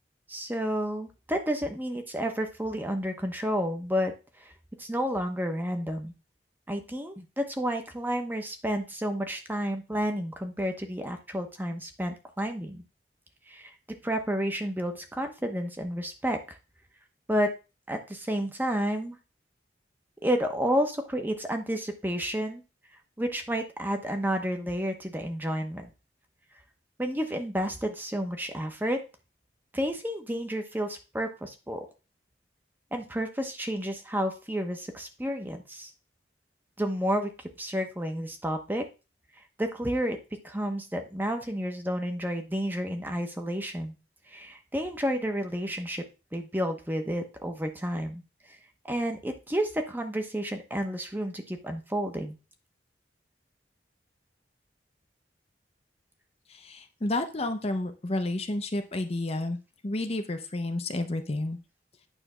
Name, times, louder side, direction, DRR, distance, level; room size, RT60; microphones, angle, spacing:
voice 1, 0.3-4.1 4.4-4.5 4.8-6.1 6.7-12.8 13.5-13.7 14.0-16.6 17.3-17.5 17.9-19.2 20.2-22.6 23.2-25.9 27.0-29.0 29.7-31.9 32.9-35.9 36.8-37.3 37.6-38.9 39.6-40.2 40.4-43.9 44.3-46.0 46.3-48.2 48.9-52.4, equal, 10° right, 5 dB, 0.9 m, -30 dB
voice 2, 56.5-59.6 59.8-61.6, left 2 dB, 35° left, 8 dB, 0.7 m, -31 dB
9.1 x 3.3 x 6.0 m, 0.30 s
head